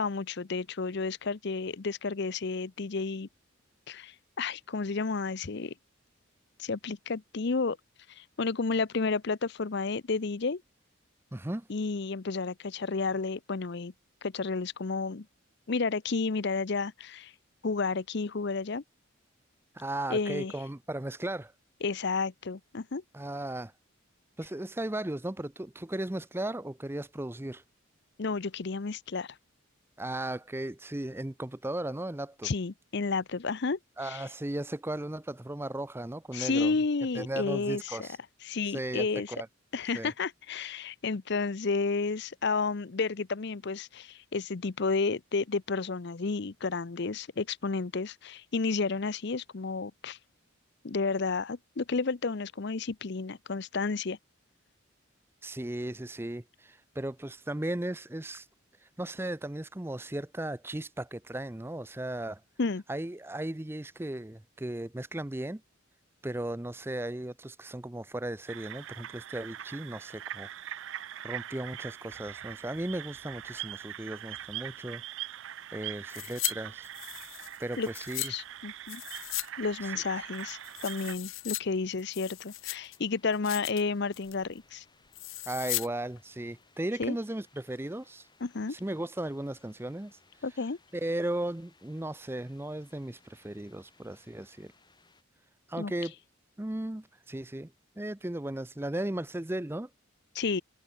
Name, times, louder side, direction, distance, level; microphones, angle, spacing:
voice 1, 0.0-3.3 3.9-5.7 6.6-7.8 8.2-10.6 11.7-13.9 14.2-15.3 15.7-17.3 17.6-18.8 20.1-20.5 21.8-23.0 28.2-29.3 32.4-33.8 34.1-34.2 36.3-38.1 38.4-39.3 39.7-50.2 50.8-54.2 62.6-62.8 77.8-77.9 78.3-79.0 79.6-84.8 87.0-87.2 88.4-88.7 90.4-90.8 95.8-95.9 100.3-100.6, left 4 dB, 55° left, 0.6 m, -31 dB
voice 2, 11.3-11.7 19.7-21.5 23.1-23.7 24.4-27.6 30.0-32.5 34.0-36.8 37.1-38.2 38.6-39.5 39.9-40.1 55.4-58.5 58.8-62.4 62.9-65.6 66.2-70.5 71.2-75.3 75.7-76.9 77.3-78.3 79.8-80.0 85.5-88.3 88.7-94.7 95.7-96.1 96.6-97.7 98.0-99.9, right 1 dB, 10° right, 0.5 m, -36 dB
sound 1, 68.5-81.2, right 11 dB, 65° right, 0.5 m, -42 dB
slinky Copy, 76.1-76.5 76.8-78.3 78.9-79.5 79.8-79.9 80.3-81.6 82.0-83.0 83.3-83.8 84.1-84.4 85.1-85.9 86.2-86.3, left 18 dB, 70° left, 1.1 m, -37 dB
sound 2, 80.2-95.2, left 4 dB, 20° left, 4.0 m, -65 dB
head